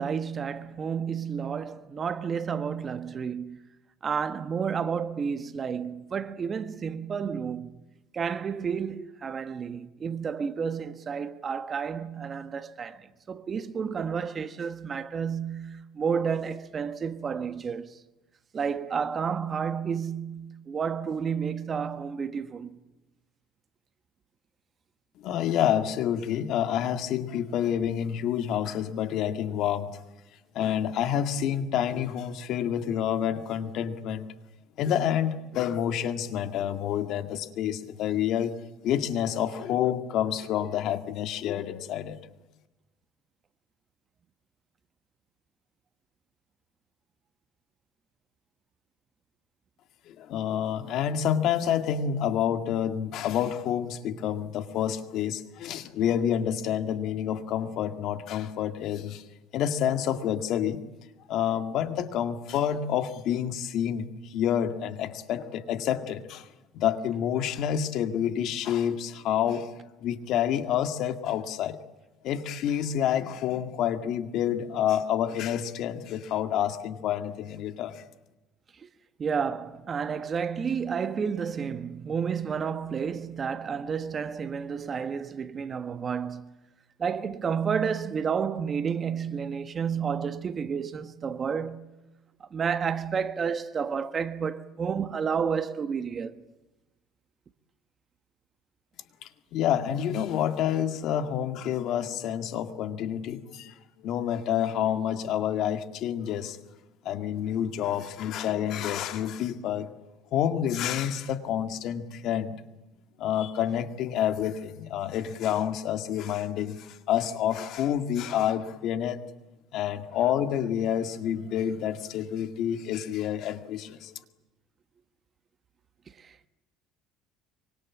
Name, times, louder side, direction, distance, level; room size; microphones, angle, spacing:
voice 1, 0.0-3.6 4.0-7.8 8.1-18.0 18.5-22.8 78.8-78.9 79.2-86.5 87.0-91.9 92.4-96.3 120.2-120.4 126.2-126.5, right 6 dB, 30° right, 1.3 m, -31 dB
voice 2, 25.2-30.0 30.5-34.3 34.8-38.6 38.8-42.2 50.1-59.2 59.5-60.8 61.3-66.5 66.7-69.7 70.0-71.8 72.2-78.0 99.2-103.8 104.0-106.6 107.0-109.9 110.3-112.6 113.2-119.2 119.7-124.2, left 9 dB, 60° left, 2.1 m, -28 dB
25.0 x 24.5 x 8.7 m
cardioid pair, 140°, 0 cm